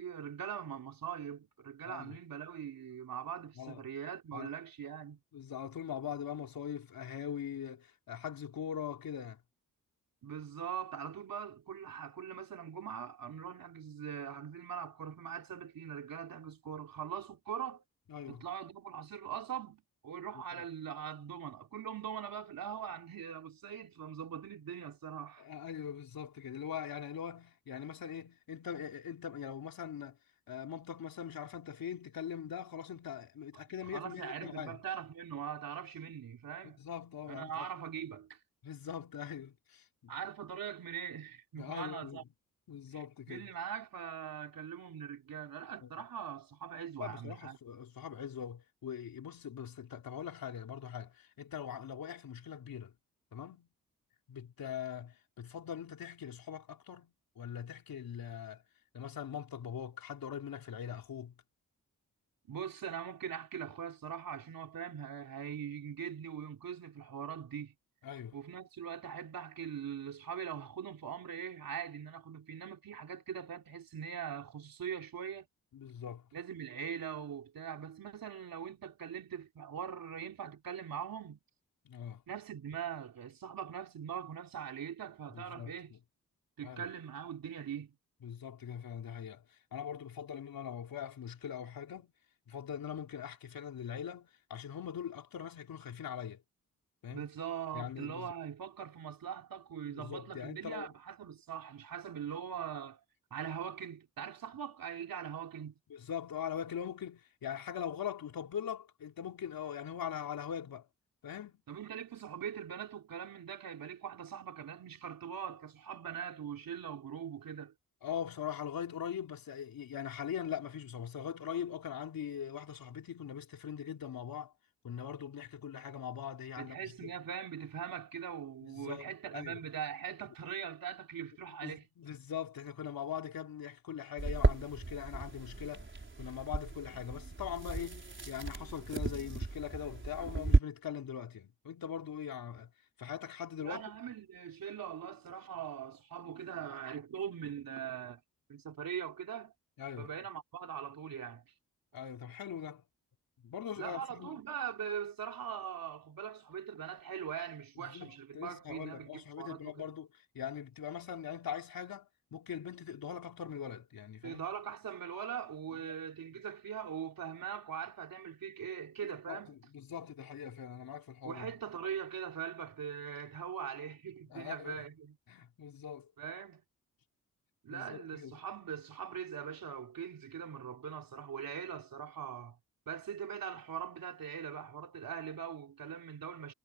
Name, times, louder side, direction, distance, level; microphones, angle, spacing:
voice 1, 0.0-5.2 10.2-17.8 18.3-25.5 33.9-36.8 37.3-38.4 40.1-42.2 42.9-47.6 62.5-67.7 68.3-75.5 76.3-81.4 82.3-85.9 86.6-87.9 97.1-103.0 103.3-105.7 111.7-117.7 126.6-131.9 143.6-148.2 148.5-149.5 150.0-151.4 153.8-159.9 164.2-169.6 171.2-175.2 176.2-176.6 177.6-182.6 182.9-186.5, right 8 dB, 80° right, 3.4 m, -42 dB
voice 2, 1.8-2.2 3.6-3.8 4.3-4.5 5.3-9.4 18.1-18.5 25.4-30.2 30.5-34.8 36.8-37.7 38.6-40.1 41.6-42.2 42.7-43.5 45.8-45.9 47.0-52.9 53.3-53.7 54.3-58.6 58.9-61.3 68.0-68.4 75.7-76.3 81.8-82.2 85.3-86.0 86.6-86.9 88.2-89.4 89.7-92.1 92.5-96.4 97.0-97.2 97.7-98.3 99.9-100.9 105.9-110.9 111.2-111.6 118.0-124.5 124.8-127.1 128.8-129.6 131.6-135.9 136.2-142.7 143.0-143.9 149.8-150.1 151.9-152.8 153.4-154.4 157.8-164.4 169.3-171.5 174.3-174.8 175.3-176.1 177.7-178.3, left 9 dB, 85° left, 4.1 m, -42 dB
sound 1, 134.2-140.6, right 3 dB, 35° right, 5.1 m, -34 dB
cardioid pair, 50°, 34 cm